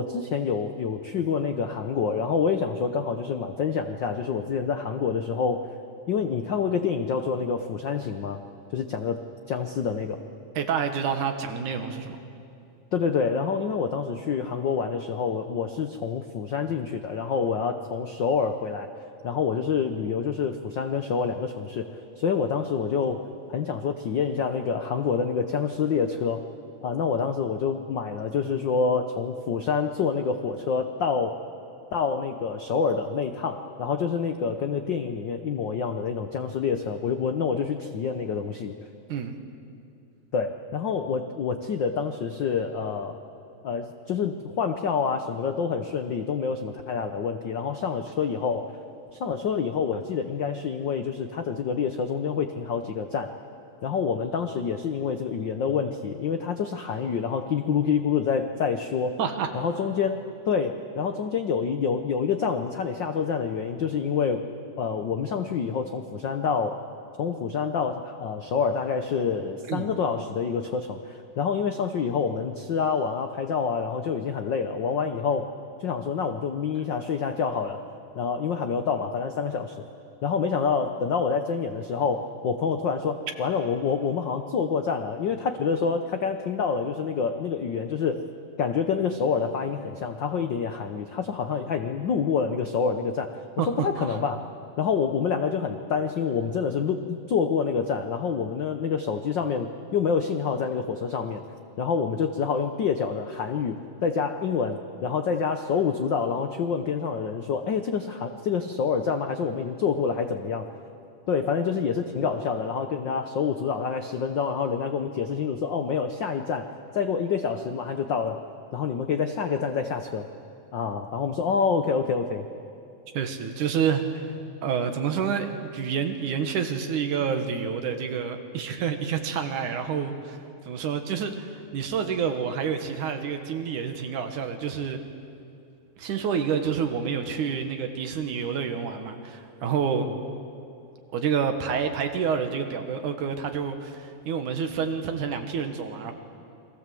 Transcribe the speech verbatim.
之前有有去过那个韩国，然后我也想说，刚好就是蛮分享一下，就是我之前在韩国的时候，因为你看过一个电影叫做那个《釜山行》吗？就是讲个僵尸的那个。哎，大概知道他讲的内容是什么？对对对，然后因为我当时去韩国玩的时候，我我是从釜山进去的，然后我要从首尔回来，然后我就是旅游就是釜山跟首尔两个城市，所以我当时我就很想说体验一下那个韩国的那个僵尸列车。啊，那我当时我就买了，就是说从釜山坐那个火车到到那个首尔的那一趟，然后就是那个跟那电影里面一模一样的那种僵尸列车，我就我那我就去体验那个东西。嗯，对，然后我我记得当时是呃呃，就是换票啊什么的都很顺利，都没有什么太大的问题。然后上了车以后，上了车以后，我记得应该是因为就是它的这个列车中间会停好几个站。然后我们当时也是因为这个语言的问题，因为它就是韩语，然后叽里咕噜叽里咕噜在在说，然后中间对，然后中间有一有有一个站我们差点下错站的原因，就是因为呃我们上去以后从釜山到从釜山到呃首尔大概是三个多小时的一个车程，然后因为上去以后我们吃啊玩啊拍照啊，然后就已经很累了，玩完以后就想说那我们就眯一下睡一下觉好了，然后因为还没有到嘛，反正三个小时。然后没想到，等到我在睁眼的时候，我朋友突然说：“完了，我我我们好像坐过站了。”因为他觉得说他刚刚听到了，就是那个那个语言，就是感觉跟那个首尔的发音很像，他会一点点韩语。他说好像他已经路过了那个首尔那个站。我说不太可能吧。然后我我们两个就很担心，我们真的是路坐过那个站，然后我们的那个手机上面又没有信号在那个火车上面，然后我们就只好用蹩脚的韩语再加英文，然后再加手舞足蹈，然后去问边上的人说：“哎，这个是韩这个是首尔站吗？还是我们已经坐过了，还怎么样？”对，反正就是也是挺搞笑的，然后跟人家手舞足蹈大概十分钟，然后人家跟我们解释清楚说：“哦，没有，下一站再过一个小时马上就到了，然后你们可以在下一个站再下车啊。”然后我们说：“哦 ，OK OK OK。”确实，就是，呃，怎么说呢？语言语言确实是一个旅游的这个一个一个障碍。然后怎么说？就是你说的这个，我还有其他的这个经历也是挺搞笑的。就是先说一个，就是我们有去那个迪士尼游乐园玩嘛。然后我这个排排第二的这个表哥二哥，他就因为我们是分分成两批人走嘛。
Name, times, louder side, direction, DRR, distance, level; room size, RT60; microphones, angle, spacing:
voice 1, 0.0-5.7 6.1-8.4 8.7-9.2 9.5-10.2 12.9-18.9 19.2-21.9 22.2-23.2 23.5-26.4 26.8-31.4 31.9-38.7 40.3-43.2 43.6-48.7 49.1-53.3 53.8-59.2 59.5-64.5 64.8-66.8 67.2-75.5 75.8-77.8 78.1-79.8 80.2-88.3 88.6-93.4 93.7-94.4 94.8-101.4 101.8-110.7 111.3-116.7 116.9-118.4 118.7-120.3 120.7-122.5 140.0-140.1, left 6 dB, 85° left, 7 dB, 1.0 m, -27 dB
voice 2, 10.6-12.2 39.1-39.4 59.2-59.5 69.7-69.9 93.6-94.1 123.1-124.3 124.6-130.4 130.6-135.0 136.0-140.1 141.1-146.1, right 7 dB, 85° right, 6 dB, 3.1 m, -28 dB
29.5 x 23.0 x 7.7 m, 2.6 s
omnidirectional pair, 3.4 m